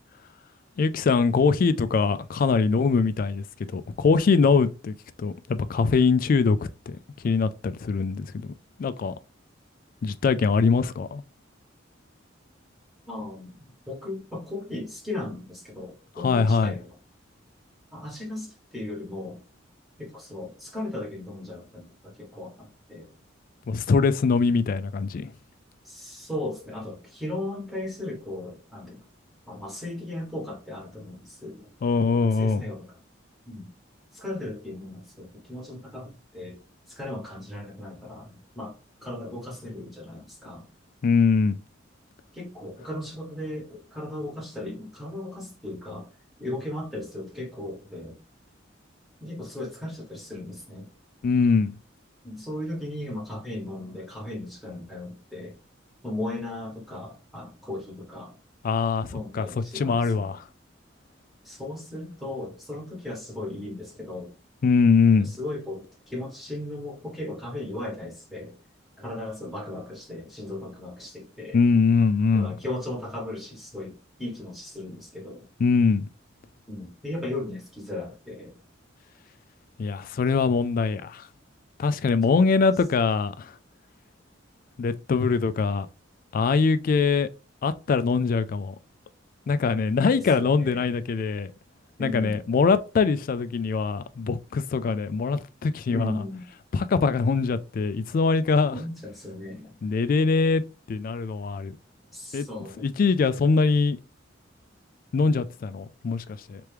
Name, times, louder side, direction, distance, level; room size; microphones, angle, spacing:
voice 1, 0.8-3.4 3.7-8.5 8.8-9.1 10.0-11.2 16.2-16.7 23.7-25.3 31.8-32.6 41.0-41.6 51.2-51.8 58.6-60.4 64.6-65.3 71.5-72.6 75.6-76.1 79.8-81.3 81.8-83.6 84.8-85.9 86.3-87.3 87.6-88.7 89.5-91.5 92.0-96.1 96.7-98.8 99.8-100.6 100.9-101.8 102.3-102.5 102.8-104.0 105.1-106.6, left 4 dB, 45° left, 0.3 m, -23 dB
voice 2, 13.1-13.6 13.9-16.9 17.9-19.4 20.0-23.1 25.8-29.1 29.5-31.7 32.4-33.0 33.5-33.7 34.1-36.6 36.9-40.7 42.3-46.1 46.4-48.2 49.2-50.9 52.2-55.6 56.0-58.4 59.1-60.3 61.4-64.3 65.2-68.6 69.0-71.6 72.3-75.5 76.7-78.6 82.3-82.4 90.1-90.8 92.0-92.4 95.9-96.4 98.7-99.8 102.1-103.1, left 1 dB, ahead, 1.4 m, -36 dB
3.4 x 3.1 x 3.3 m
head